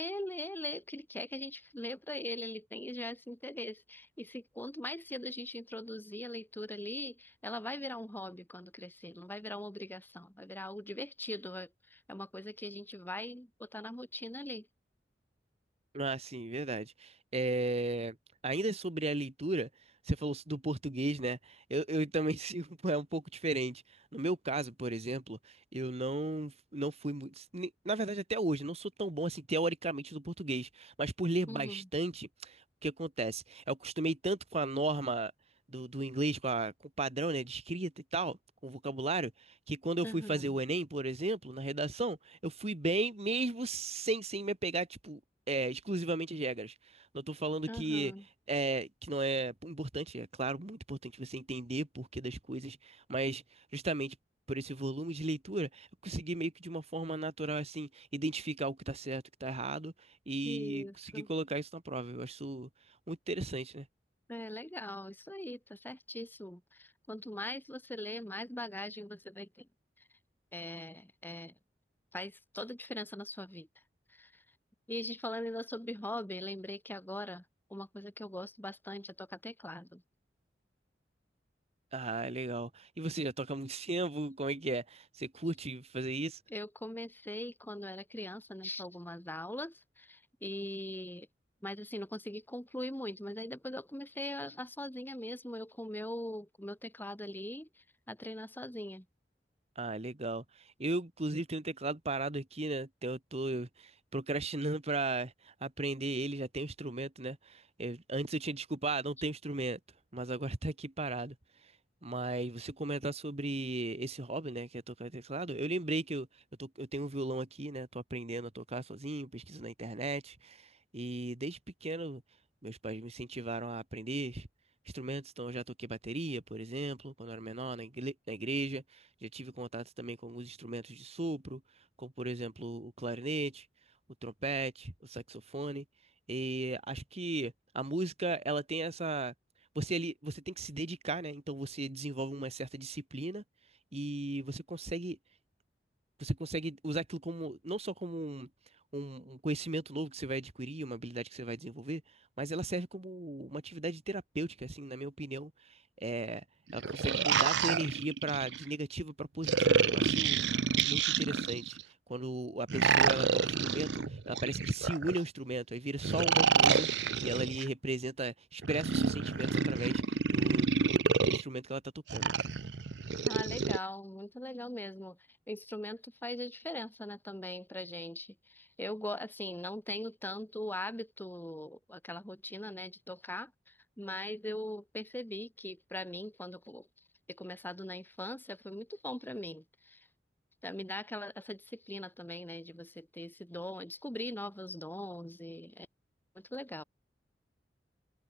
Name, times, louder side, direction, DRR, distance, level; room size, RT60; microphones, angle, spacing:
voice 1, 0.0-14.7 31.5-31.9 40.0-40.6 47.7-48.2 60.4-61.3 64.3-69.7 70.5-71.5 72.1-73.7 74.1-74.4 74.9-77.4 77.7-80.0 86.5-91.3 91.6-97.7 98.1-99.1 173.3-175.2 175.5-186.9 187.3-190.1 190.6-195.9 196.4-196.8, left 1 dB, 10° left, 3.8 m, -41 dB
voice 2, 15.9-18.2 18.4-19.7 20.0-35.3 35.7-38.4 38.6-45.2 45.5-48.1 48.5-54.2 54.5-63.9 81.9-86.4 99.8-109.8 110.1-111.4 111.6-111.7 112.0-122.2 122.6-124.5 124.9-131.6 132.0-133.7 134.2-135.8 136.3-139.3 139.8-143.4 143.9-145.2 146.2-148.5 148.9-156.4 156.7-160.4 160.9-171.0 171.3-171.8 172.1-172.3, right 2 dB, 35° right, 1.7 m, -36 dB
sound 1, 156.7-158.6 159.4-161.8 162.7-165.2 166.0-167.6 168.6-171.4 172.1-173.8, right 6 dB, 85° right, 0.7 m, -29 dB
open air
head